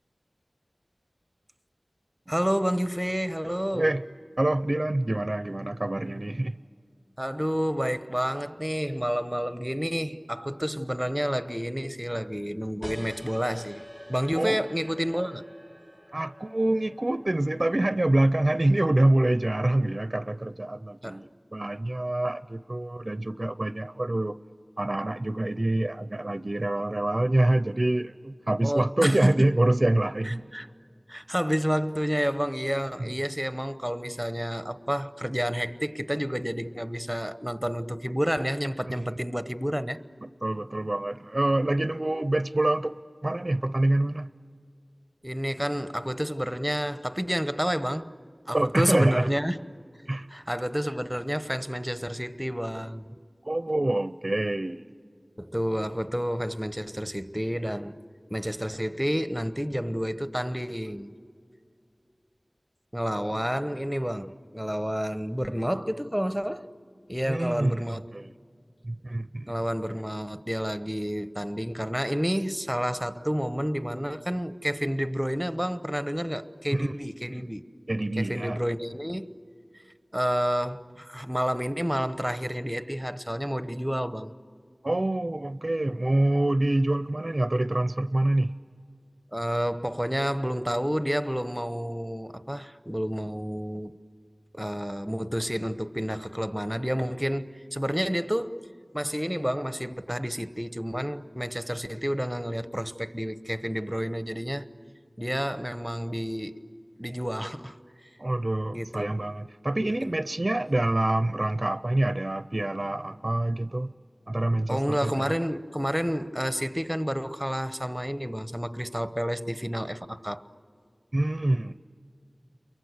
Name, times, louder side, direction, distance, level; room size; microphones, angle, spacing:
voice 1, 2.3-3.9 7.2-13.8 14.1-15.4 21.0-21.3 28.6-29.5 30.2-30.7 31.1-40.0 45.2-48.1 48.5-49.6 50.3-53.2 55.4-58.0 58.3-61.1 62.9-66.7 67.1-68.0 69.5-77.6 78.2-79.4 80.1-84.3 89.3-94.0 94.5-98.6 98.9-104.7 105.2-106.7 107.0-107.8 108.7-109.2 109.8-110.0 114.7-120.4, equal, 5° right, 1.0 m, -30 dB
voice 2, 4.4-6.6 14.4-14.6 16.1-24.4 24.8-30.4 33.0-33.1 38.9-39.1 40.2-44.3 48.5-49.3 50.1-50.3 53.4-54.8 67.2-68.3 68.8-69.6 76.7-76.9 77.4-77.5 77.9-78.6 84.8-88.5 108.2-113.9 114.3-115.3 121.1-121.8, right 1 dB, 50° right, 0.6 m, -26 dB
sound 1, 12.8-18.0, equal, 30° left, 3.2 m, -46 dB
29.0 x 23.5 x 8.0 m
wide cardioid pair, 40°, 0 cm